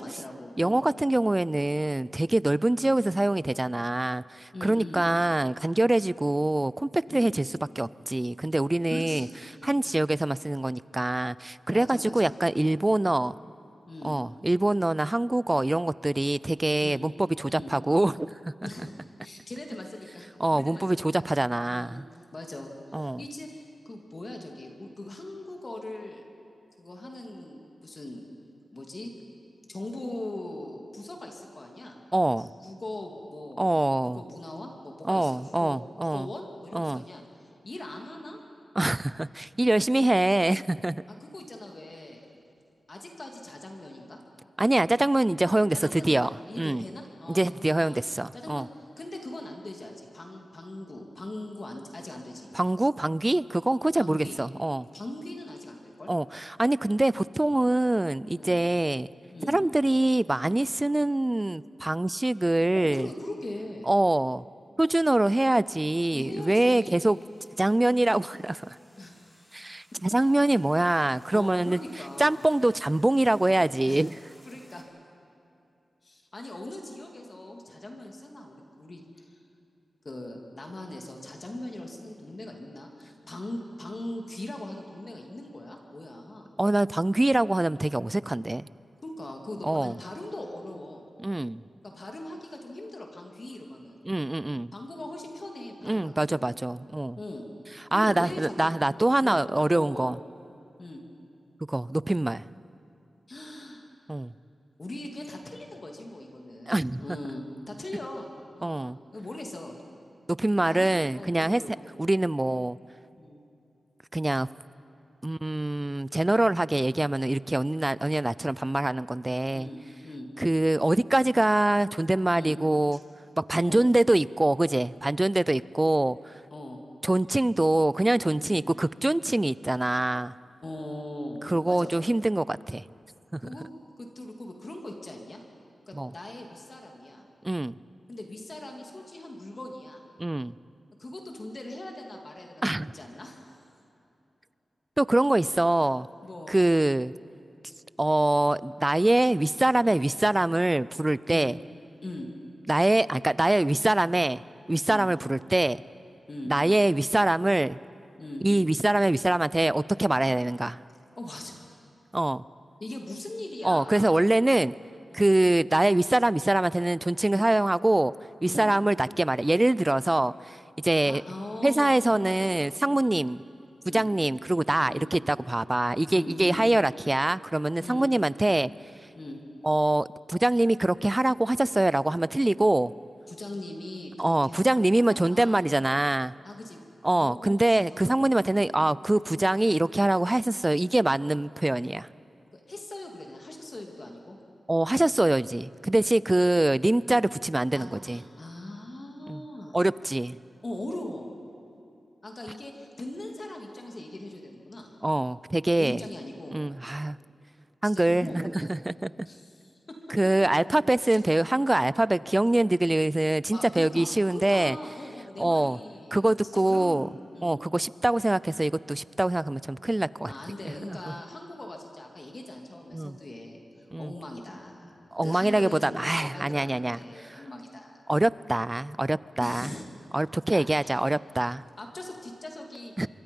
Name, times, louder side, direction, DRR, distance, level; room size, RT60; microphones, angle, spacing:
voice 1, 0.0-0.9 4.5-5.0 7.1-7.3 8.9-9.8 11.7-12.3 13.9-14.2 16.8-17.1 17.4-17.7 18.6-21.3 21.7-22.0 22.3-26.2 26.8-28.2 28.7-29.1 29.7-32.0 32.4-33.7 34.1-37.2 37.6-38.4 41.1-42.2 42.9-44.2 45.8-48.0 48.3-48.6 49.0-52.5 54.0-54.4 54.9-56.1 58.3-58.6 59.3-59.6 62.7-63.9 66.1-67.0 69.0-69.6 71.3-72.5 73.9-74.0 74.5-74.9 76.0-79.3 80.0-86.5 89.0-91.1 91.8-94.0 94.7-96.5 97.2-97.5 97.9-99.4 99.7-100.1 100.8-101.0 103.3-103.9 104.8-109.8 110.6-111.8 113.2-113.4 119.5-120.3 122.3-122.6 123.6-123.8 126.5-126.8 128.4-128.6 130.6-131.9 133.4-133.6 134.0-135.4 135.9-137.3 138.1-140.0 141.0-143.5 146.2-146.6 149.8-150.0 151.3-151.5 152.0-152.3 154.9-155.1 156.3-156.5 158.2-158.5 161.2-161.6 162.8-164.3 165.1-165.4 168.5-168.7 171.1-172.7 173.0-173.2 173.9-174.1 174.9-175.1 176.1-176.6 177.8-178.1 179.2-179.4 183.3-185.6 186.4-186.8 187.2-188.1 192.5-194.4 197.7-199.8 200.6-201.3 202.2-204.9 205.8-206.6 207.9-208.7 209.3-210.0 211.1-211.2 213.5-216.3 216.7-217.6 220.3-228.1 229.4-229.9 230.5-231.0 231.8-232.9, left 1 dB, 40° left, 2 dB, 2.4 m, -40 dB
voice 2, 0.6-7.5 7.8-9.3 9.6-13.3 14.0-18.7 20.4-22.0 22.9-23.2 32.1-32.5 33.6-34.2 35.0-36.3 36.7-37.0 38.8-41.0 44.6-46.9 47.3-48.7 52.5-54.9 56.1-59.1 59.4-63.1 63.9-64.4 64.8-67.2 67.6-68.8 69.5-71.8 72.2-74.2 86.6-88.7 89.6-90.0 91.2-91.6 94.1-94.7 95.8-97.2 97.9-100.2 101.7-102.4 104.1-104.3 106.7-107.2 108.6-109.0 110.3-111.6 112.0-112.8 114.1-114.5 115.2-119.7 120.4-123.0 123.4-126.3 127.0-130.3 131.4-132.8 133.3-133.4 135.9-136.1 137.4-137.7 140.2-140.5 142.6-142.9 145.0-146.1 146.5-147.1 148.0-151.6 152.7-154.4 154.7-155.8 156.5-157.8 158.4-160.8 162.1-162.4 163.6-164.7 165.1-168.1 168.4-171.2 171.6-173.4 173.9-178.7 179.6-182.9 184.2-186.3 187.0-192.1 194.7-198.2 199.3-199.4 199.7-200.4 205.0-206.0 206.5-207.2 207.8-209.1 210.1-214.8 215.4-215.8 216.1-217.1 217.4-220.3 220.9-221.1 222.9-223.2 223.9-224.1 225.1-227.4 228.1-229.7 230.1-231.6 233.0-233.1, right 1 dB, 20° right, 19 dB, 0.4 m, -24 dB
pouring water into the bath (both water taps), 66.1-74.8, equal, 5° left, 3.7 m, -60 dB
25.0 x 23.0 x 5.4 m, 2.7 s
wide cardioid pair, 85°, 0 cm